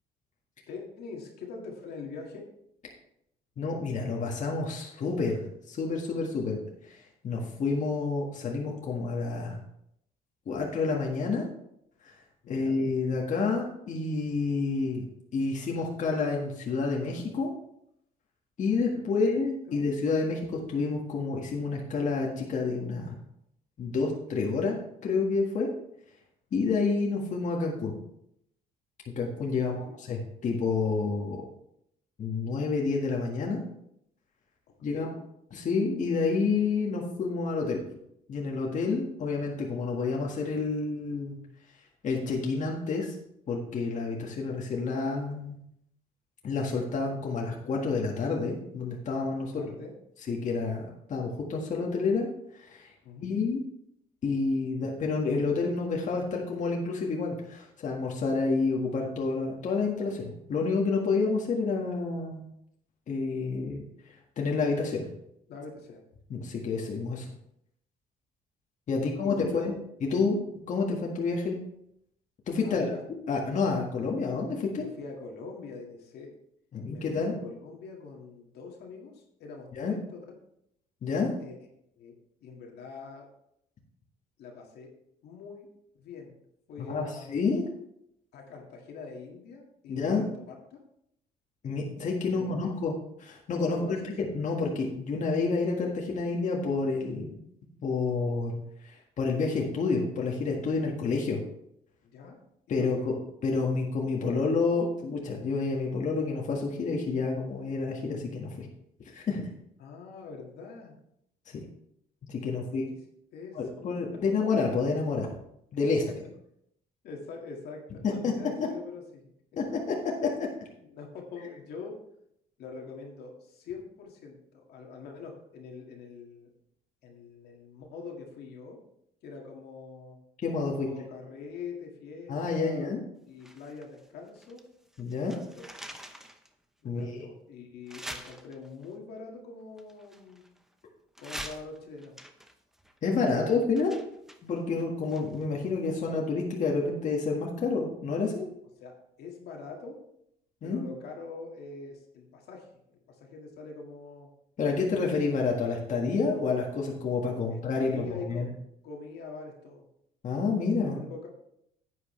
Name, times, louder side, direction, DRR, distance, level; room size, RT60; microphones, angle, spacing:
voice 1, 0.7-2.5 12.4-12.8 18.9-19.0 19.7-19.8 29.6-30.0 34.9-35.1 49.5-49.9 53.0-53.3 65.5-66.0 69.0-69.7 72.6-73.0 74.7-76.3 76.9-80.3 81.4-81.6 82.0-83.3 84.4-84.9 85.2-85.7 86.0-86.4 86.7-87.4 88.3-90.8 92.3-92.7 93.6-94.1 102.0-102.4 102.7-103.1 109.8-111.0 112.5-112.8 113.3-113.6 115.9-116.0 117.0-119.3 120.8-122.0 122.6-126.5 127.0-128.8 129.2-130.2 130.7-132.9 133.2-134.6 135.2-135.7 136.8-140.4 141.2-142.2 143.1-143.6 148.8-150.0 150.6-154.3 157.3-158.5 158.8-159.9 160.8-161.3, left 4 dB, 70° left, 0 dB, 2.0 m, -44 dB
voice 2, 3.6-6.6 6.8-9.6 10.4-11.5 12.0-12.1 12.5-15.0 15.3-17.5 18.6-23.1 23.8-24.8 25.0-25.7 26.5-28.0 29.1-31.5 32.2-33.6 34.8-35.1 35.5-37.8 38.3-41.4 42.0-43.1 43.5-45.6 46.4-49.6 50.3-52.3 52.5-52.9 53.2-53.6 54.2-62.4 63.1-65.1 66.3-67.3 68.9-69.7 70.0-70.4 70.7-71.6 72.5-72.8 73.3-74.8 76.7-77.3 79.8-80.0 81.0-81.3 86.8-87.7 89.9-90.2 91.6-92.9 93.2-93.8 94.2-97.4 97.8-98.6 98.8-101.4 102.7-103.1 103.4-108.7 109.1-109.5 112.3-112.9 113.5-115.3 115.7-116.0 118.0-118.3 119.6-119.9 120.2-120.5 130.4-130.9 132.3-133.0 135.0-135.4 136.8-137.3 143.0-144.0 144.4-148.4 150.6-150.8 154.6-158.5 160.2-161.0, left 4 dB, 45° left, -1 dB, 1.7 m, -29 dB
sound 1, 133.4-134.7 134.9-136.5 137.0-137.1 137.9-138.9 139.8-140.7 141.1-145.6 145.8-145.9, equal, ahead, 0.8 m, -45 dB
10.0 x 8.2 x 3.2 m, 0.76 s
cardioid pair, 110°, 17 cm